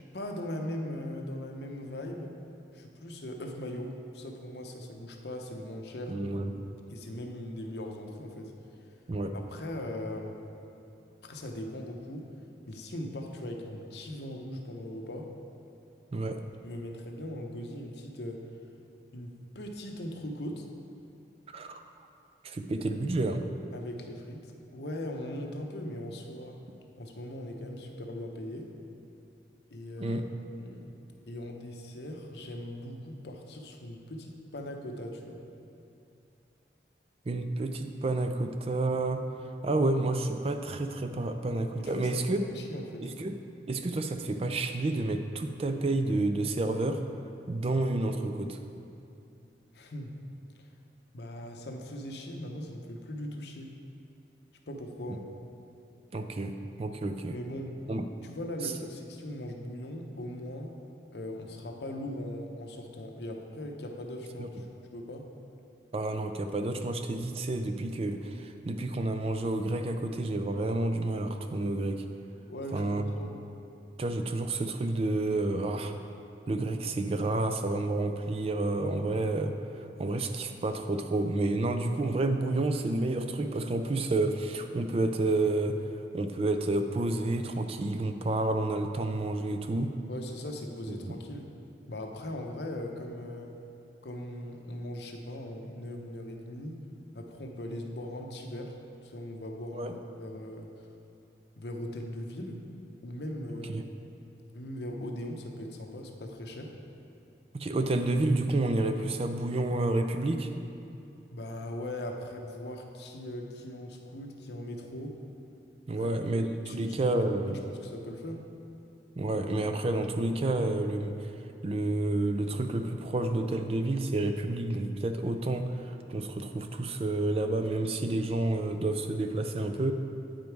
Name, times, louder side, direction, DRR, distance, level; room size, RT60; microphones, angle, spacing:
voice 1, 0.1-2.3 2.7-6.2 6.9-8.5 9.3-10.4 11.2-12.3 12.7-15.3 16.6-18.5 19.1-20.7 23.7-26.6 27.0-28.7 29.7-30.2 30.6-30.9 31.3-35.4 41.8-43.1 49.7-50.1 50.6-50.7 51.1-53.7 54.7-55.3 57.3-57.7 58.2-60.8 61.1-64.7 64.9-65.3 72.5-73.4 90.1-91.5 91.9-93.5 94.0-96.8 97.1-98.8 99.0-100.9 101.6-102.6 103.0-103.8 104.5-106.7 111.3-115.2 115.9-116.1 116.6-118.4, left 1 dB, 70° left, 3 dB, 0.8 m, -39 dB
voice 2, 6.1-6.6 9.1-9.3 16.1-16.4 21.5-21.8 22.4-23.4 30.0-30.2 37.3-39.2 39.6-42.4 43.0-43.4 43.7-47.0 47.5-48.6 56.1-57.4 57.9-58.1 64.4-64.5 65.9-72.1 72.7-73.1 74.0-75.9 76.5-85.8 86.1-89.9 90.9-91.2 99.7-99.9 103.7-103.8 107.5-110.5 115.9-117.6 119.2-121.3 121.6-129.9, right 2 dB, 35° right, 7 dB, 0.4 m, -30 dB
8.8 x 5.2 x 4.6 m, 2.8 s
head